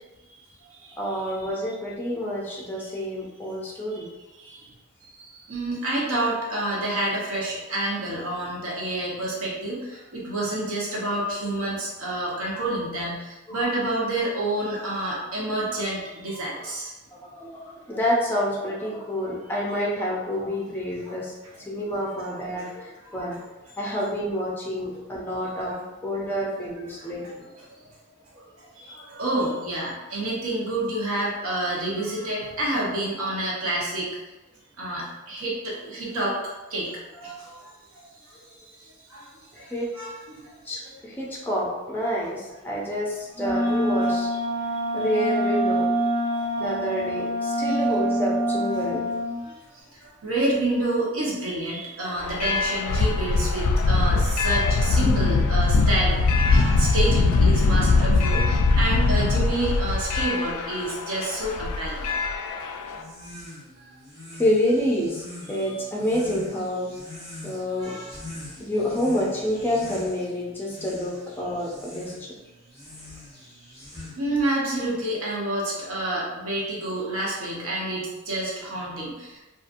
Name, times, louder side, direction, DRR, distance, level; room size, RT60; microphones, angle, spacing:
voice 1, 1.0-4.1 12.3-12.4 13.5-13.7 16.6-16.7 17.1-23.4 23.8-25.8 26.0-27.5 39.5-39.9 40.6-44.3 44.9-45.9 46.6-49.1 64.3-66.9 67.4-67.9 68.6-72.3, equal, 10° left, -4 dB, 0.4 m, -28 dB
voice 2, 4.4-4.7 5.2-16.9 23.1-23.2 25.4-25.7 26.6-26.7 27.0-27.3 28.6-34.1 34.8-36.4 36.7-38.4 38.8-40.6 44.7-44.8 46.3-46.6 47.7-47.8 49.4-62.1 63.8-63.9 65.6-65.7 67.8-68.1 74.2-79.5, right 1 dB, 70° right, -4 dB, 0.8 m, -29 dB
Wind instrument woodwind instrument, 43.4-49.4, equal, 45° right, 1.0 m, -25 dB
sound 1, 52.2-63.0, left 3 dB, 90° left, 0.3 m, -22 dB
sound 2, 62.9-74.4, left 1 dB, 20° right, 0.9 m, -43 dB
2.7 x 2.4 x 2.5 m, 1.1 s
head